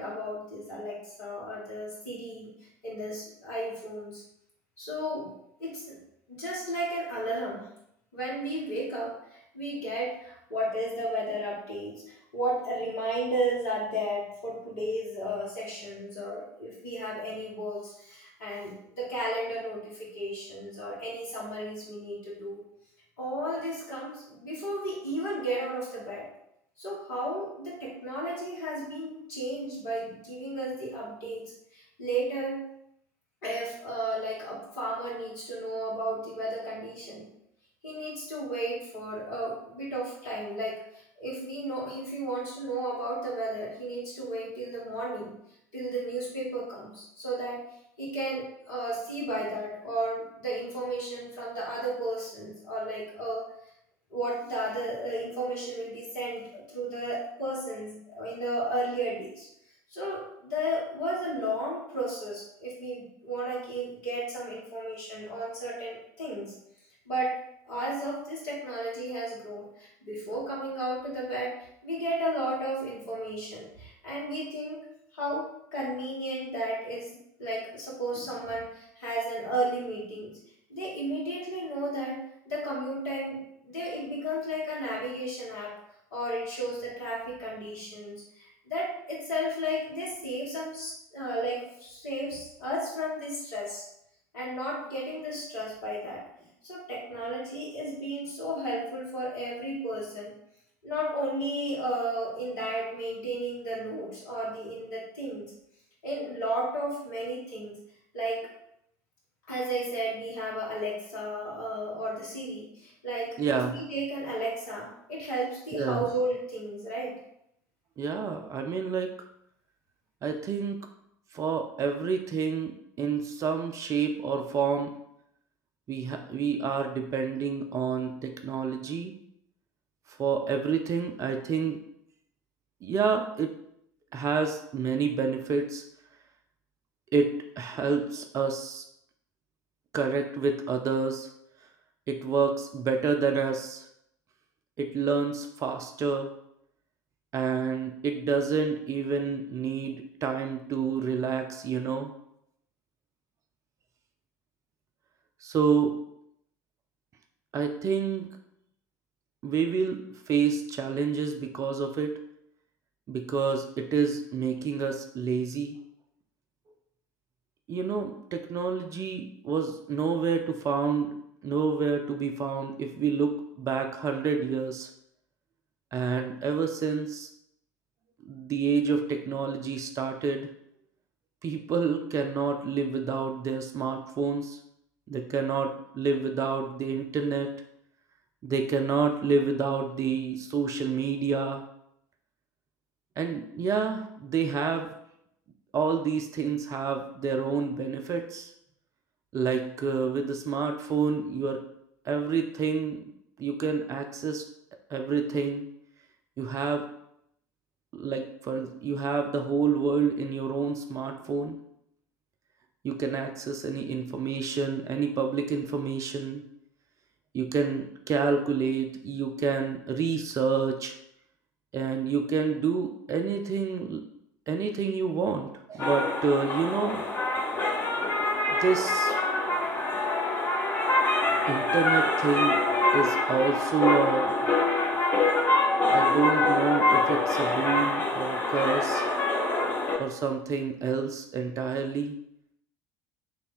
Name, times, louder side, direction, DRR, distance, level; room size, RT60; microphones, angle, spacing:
voice 1, 0.0-2.5 2.8-4.2 4.8-5.3 5.6-6.0 6.3-7.7 8.1-22.6 23.2-26.3 26.8-32.6 33.4-37.3 37.8-45.3 45.7-47.6 48.0-53.5 54.1-59.5 59.9-66.5 67.0-67.4 67.7-71.6 71.8-74.8 75.1-80.3 80.7-83.4 83.6-85.8 86.1-93.8 94.3-96.2 96.6-100.3 100.8-105.5 106.0-107.7 108.1-108.5 109.5-117.2, right 1 dB, 60° left, -6 dB, 1.5 m, -33 dB
voice 2, 113.4-113.8 115.7-116.0 118.0-119.1 120.2-120.8 121.3-124.9 125.9-129.1 130.2-131.8 132.8-133.5 134.1-135.8 137.1-138.8 139.9-141.3 142.1-143.9 144.8-146.3 147.3-152.1 155.4-156.0 157.5-158.3 159.4-162.2 163.1-165.8 167.7-171.2 171.4-174.9 175.9-177.3 178.2-180.5 181.4-184.6 185.1-187.5 188.4-191.6 193.2-194.9 195.7-198.5 199.3-201.6 202.1-203.0 203.4-204.4 204.9-205.7 206.4-206.9 207.9-211.6 212.8-216.4 217.3-220.9 221.7-224.0 224.5-227.0 228.5-229.2 231.5-232.6 232.9-234.4 235.9-239.1 240.0-242.2, right 5 dB, 35° right, 6 dB, 0.5 m, -28 dB
sound 1, 225.8-240.0, left 2 dB, 20° left, 0.7 m, -25 dB
3.3 x 2.8 x 4.2 m, 0.75 s
figure-of-eight pair, 70°, 10 cm